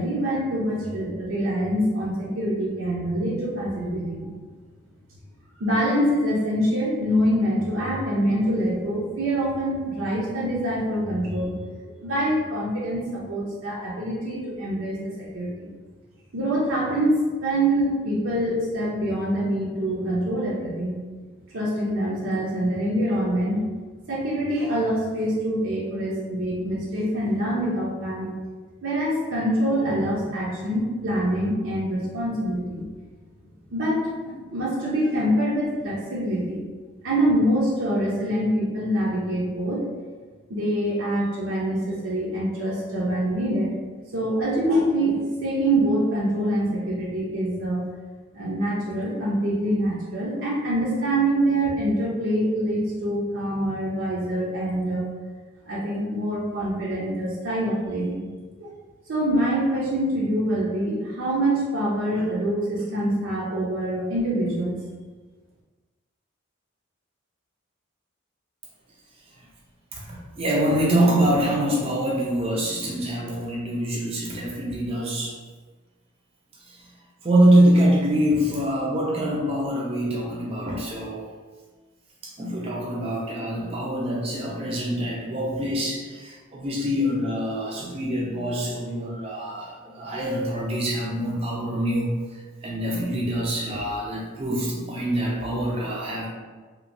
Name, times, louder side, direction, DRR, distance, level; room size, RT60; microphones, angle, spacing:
voice 1, 0.0-4.3 5.6-11.6 12.0-15.7 16.3-21.0 21.5-23.6 24.1-28.3 28.8-32.8 33.7-36.6 37.0-39.8 40.5-43.7 44.1-47.8 48.3-55.0 55.7-58.2 58.6-58.7 59.1-64.8, right 1 dB, 75° right, -5 dB, 0.6 m, -25 dB
voice 2, 70.4-75.3 77.2-81.3 82.4-92.2 92.6-96.3, right 1 dB, 30° right, -4 dB, 0.4 m, -24 dB
2.9 x 2.1 x 2.6 m, 1.4 s
head